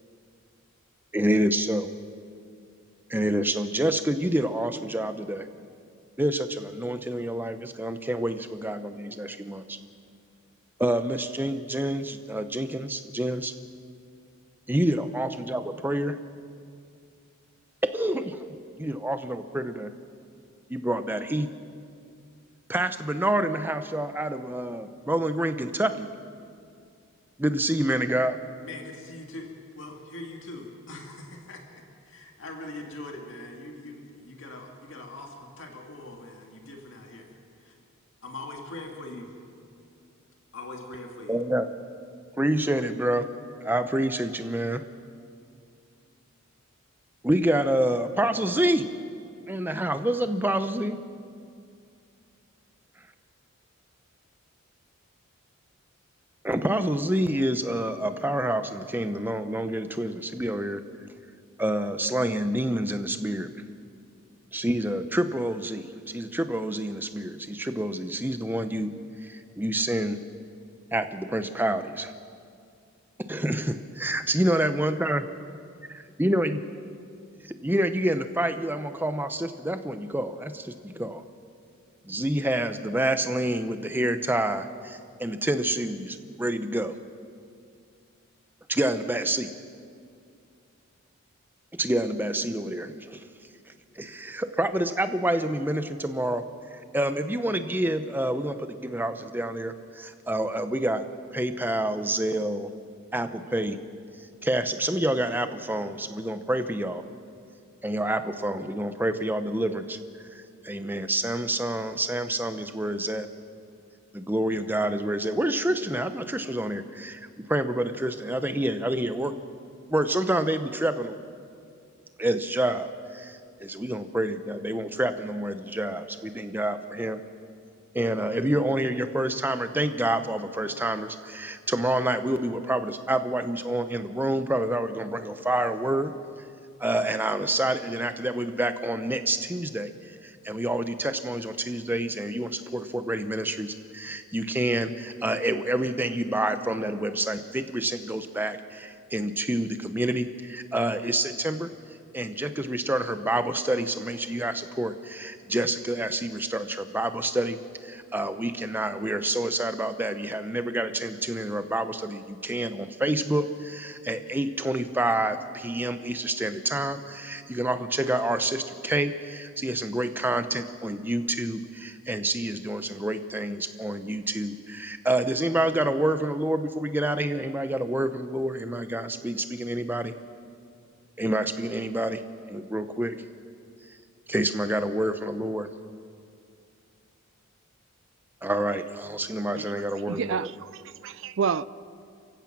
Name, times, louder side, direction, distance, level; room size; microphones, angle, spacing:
voice 1, 1.1-1.9 3.1-5.5 6.2-9.8 10.8-13.5 14.7-16.2 17.9-19.9 20.7-21.5 22.7-26.1 27.4-28.4 41.3-41.7 42.4-43.3 43.6-44.8 47.2-48.9 49.5-51.0 56.4-60.8 61.6-63.5 64.5-68.9 69.2-70.2 70.9-72.1 73.3-73.7 74.0-75.2 75.9-76.6 77.4-81.2 82.1-86.9 88.7-89.5 91.7-93.2 94.0-96.4 96.9-101.0 101.3-102.7 103.1-103.8 104.2-107.0 107.8-110.0 110.3-113.3 114.1-119.3 119.9-121.2 122.2-127.2 127.9-136.1 136.8-180.1 181.2-182.2 182.5-183.2 183.9-184.0 184.3-185.7 188.4-190.5, right 1 dB, 10° right, 0.7 m, -28 dB
voice 2, 28.6-37.8 38.2-39.3 40.5-41.4, left 2 dB, 60° left, 2.3 m, -42 dB
voice 3, 190.1-191.7, right 6 dB, 60° right, 0.4 m, -29 dB
28.5 x 15.5 x 6.1 m
head